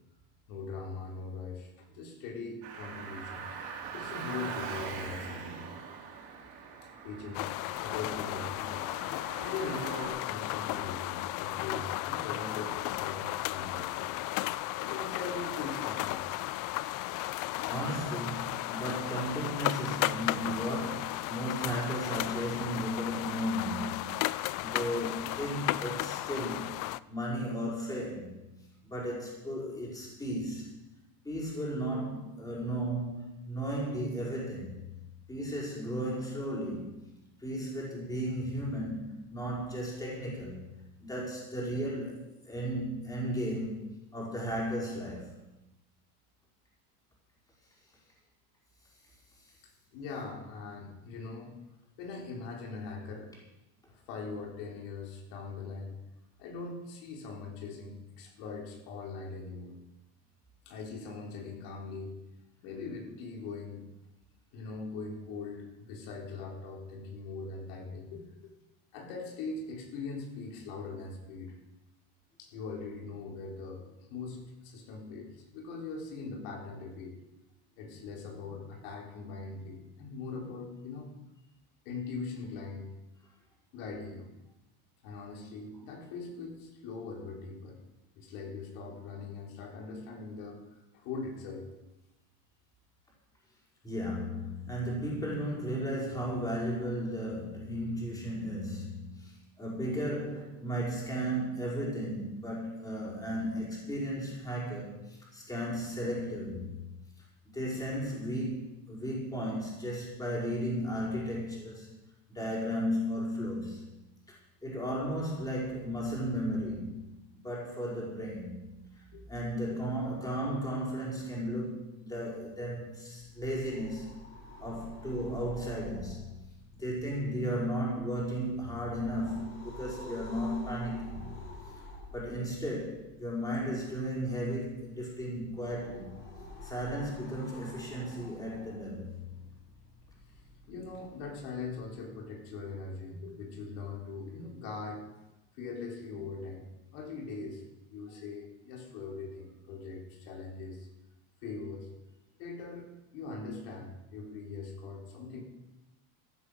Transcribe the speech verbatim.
No drama, no rush, just steady contribution. It's a more human interaction, teaching us about the connection. Today, instead of constant connection, we surrounded ourselves silently. So instead, it feels empty. Honestly, that completeness is something what most writers are chasing without knowing it. They think it's skill, money, or fame, but it's pu- it's peace. Peace will not uh, know knowing the everything. Peace is growing slowly. Peace with being human, not just technical. That's the real end, end game of the hacker's life. Yeah, and you know, when I imagine a hacker five or ten years down the line, I don't see someone chasing exploits all night anymore. I see someone sitting calmly, maybe with tea going, you know, going cold beside the laptop, thinking more than typing. At that stage, experience speaks louder than speed. You already know where the most system fails because you have seen the pattern repeat. It's less about attacking blindly and more about, you know, intuition glide, guiding you. And honestly, that phase feels slower but deeper. It's like you stop running and start understanding the code itself. Yeah, and the people don't realize how valuable the intuition is. A bigger might scan everything, but uh, an experienced hacker scans selectively. They sense weak, weak points just by reading architectures, diagrams, or flows. It almost like muscle memory, but for the brain. And the calm, calm confidence can look the them s- laziness of to outsiders. They think they are not working hard enough because you are not panicking. But instead, your mind is doing heavy lifting quietly. Silence becomes efficiency at the level. You know, that silence also protects your energy, which you learn to, you know, guard fearlessly over time. Early days, you say yes to everything projects, challenges, favors. Later, you understand every yes got something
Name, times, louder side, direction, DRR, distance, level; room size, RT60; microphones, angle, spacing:
voice 1, 0.5-3.5 3.9-5.7 7.0-7.5 7.8-8.9 9.4-14.1 14.8-16.3 49.9-51.5 52.0-53.3 53.9-55.9 56.4-59.8 60.7-62.1 62.6-63.8 64.5-68.5 68.9-71.5 72.4-77.2 77.8-81.1 81.9-82.9 83.7-84.3 85.0-87.8 88.2-90.6 91.0-91.7 119.1-119.3 119.7-119.8 140.7-145.0 145.5-147.6 147.9-150.9 151.4-151.9 152.4-152.9 153.1-155.4, left 4 dB, 70° left, 0 dB, 3.9 m, -41 dB
Car, 2.6-10.1, right 6 dB, 60° right, 4.6 m, -42 dB
sound 1, 7.3-27.0, left 18 dB, 50° left, 0.5 m, -34 dB
voice 2, 17.7-24.0 24.6-26.7 27.1-28.3 28.8-30.7 31.2-34.8 35.3-36.9 37.4-40.6 41.0-45.3 93.8-106.7 107.5-111.9 112.3-113.8 114.3-114.4 114.6-117.0 117.4-118.6 118.9-119.0 119.3-124.1 124.6-126.2 126.8-131.2 132.1-136.2 136.6-139.1, equal, 10° left, -4 dB, 5.3 m, -35 dB
sound 2, 123.2-141.9, left 1 dB, 30° left, 5.0 m, -49 dB
15.5 x 10.5 x 6.2 m, 0.95 s
cardioid pair, 145°, 42 cm